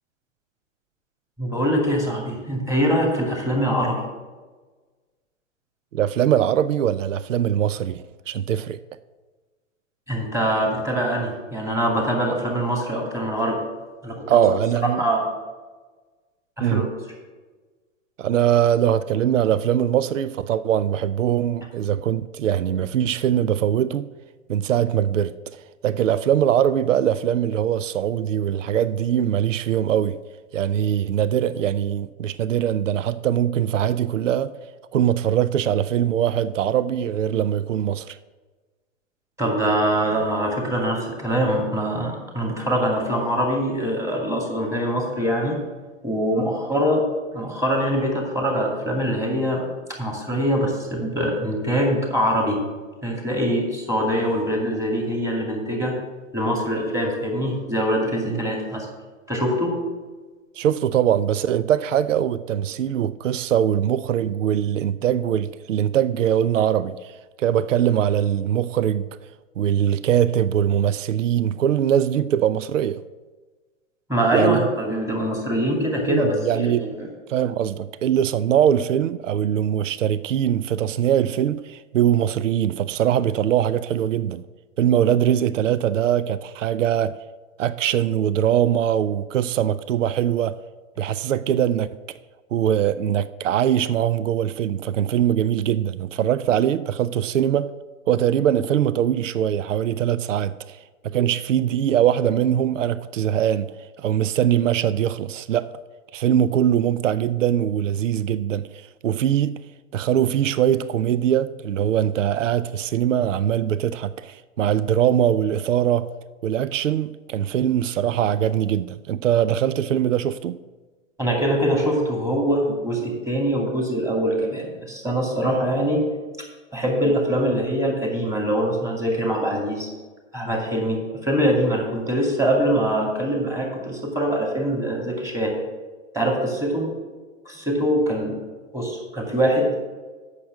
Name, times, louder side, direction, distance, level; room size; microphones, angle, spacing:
voice 1, 1.4-4.0 10.1-13.6 14.0-14.5 15.0-15.2 16.6-16.9 39.4-45.6 46.0-47.1 47.3-49.6 50.0-52.6 53.0-55.9 56.3-58.9 59.3-59.8 74.1-77.1 121.2-126.0 126.7-129.9 130.3-135.5 136.1-136.9 137.4-138.4 138.7-139.7, equal, 5° right, 2.4 m, -23 dB
voice 2, 5.9-8.8 14.3-15.0 16.6-16.9 18.2-24.1 24.5-30.2 30.5-34.5 34.9-38.2 58.3-58.5 60.6-69.1 69.6-73.0 74.3-74.7 76.1-76.9 77.3-84.4 84.8-87.2 87.6-90.5 91.0-91.9 92.5-97.7 98.1-103.7 104.0-105.7 106.1-109.6 109.9-116.1 116.4-120.6, right 10 dB, 70° right, 0.5 m, -22 dB
8.6 x 6.6 x 6.2 m
figure-of-eight pair, 105°, 39 cm